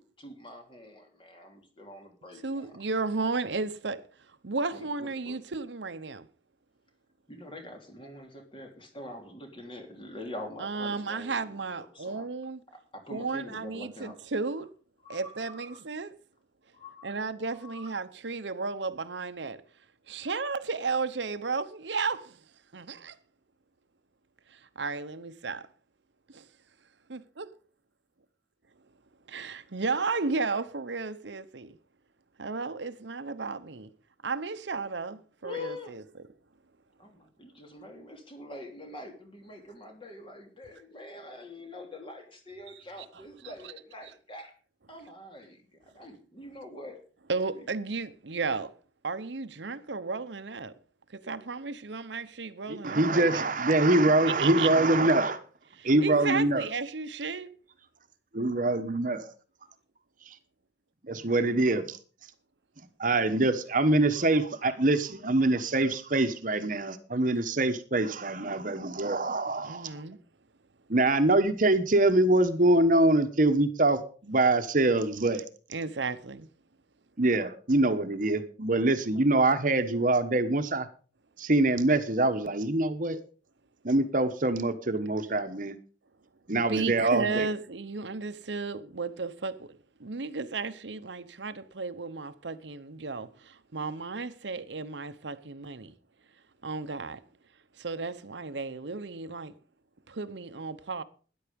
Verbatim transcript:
Toot my horn, man. I'm still on the break. Toot now. Your horn is for what horn are you tooting right now? You know they got some horns up there at the store. I was looking at. They all my um, I have my own I, I horn. I need to toot, if that makes sense. And I definitely have Tree to roll up behind that. Shout out to L J, bro. Yeah. All right, let me stop. Y'all, yo, for real, sissy. Hello, it's not about me. I miss y'all though, for real, sissy. Oh my, you just made me. It's too late in the night to be making my day like that, man. I didn't even know the light still jump this late at night. God, I'm alright. I'm, you know what? Oh, you, yo, are you drunk or rolling up? Cause I promise you, I'm actually rolling. He, he up. just, yeah, he rolled, he rolling up. He exactly, rolling up. As you should. He rolling up. That's what it is. All right, listen, I'm in a safe, I, listen, I'm in a safe space right now. I'm in a safe space right now, baby girl. Mm-hmm. Now, I know you can't tell me what's going on until we talk by ourselves, but. Exactly. Yeah, you know what it is. But listen, you know, I had you all day. Once I seen that message, I was like, you know what? Let me throw something up to the Most High, man. And I was there all day. Because you understood what the fuck... Niggas actually like try to play with my fucking, yo, my mindset and my fucking money on God. So that's why they literally like put me on pause.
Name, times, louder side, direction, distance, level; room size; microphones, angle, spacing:
voice 1, 0.0-2.7 4.7-5.4 7.3-11.6 11.9-12.3 12.9-14.1 15.0-15.8 16.7-17.1 17.6-17.9 35.4-35.9 37.0-44.5 44.9-47.0 47.6-47.7, left 1 dB, 30° left, 3.0 m, -45 dB
voice 2, 2.4-4.0 4.4-6.3 10.6-12.6 13.1-14.7 15.1-16.1 17.0-19.6 20.1-22.3 22.7-23.1 24.8-25.6 27.1-27.5 29.3-31.7 32.4-33.9 34.2-36.0 42.7-43.7 47.3-48.7 49.0-50.7 51.3-53.5 54.3-54.7 55.8-57.5 69.6-70.2 75.7-76.5 86.5-89.7 90.0-93.3 93.7-95.9 96.6-97.2 97.8-99.5 100.1-101.0, right 4 dB, 80° right, 0.9 m, -34 dB
voice 3, 52.7-55.4 55.8-56.6 58.4-59.2 60.3-60.4 61.1-62.0 63.0-69.9 70.9-75.4 77.2-80.9 81.4-83.2 83.8-85.7 86.5-87.5, right 2 dB, 50° right, 1.2 m, -24 dB
13.5 x 10.5 x 5.2 m
head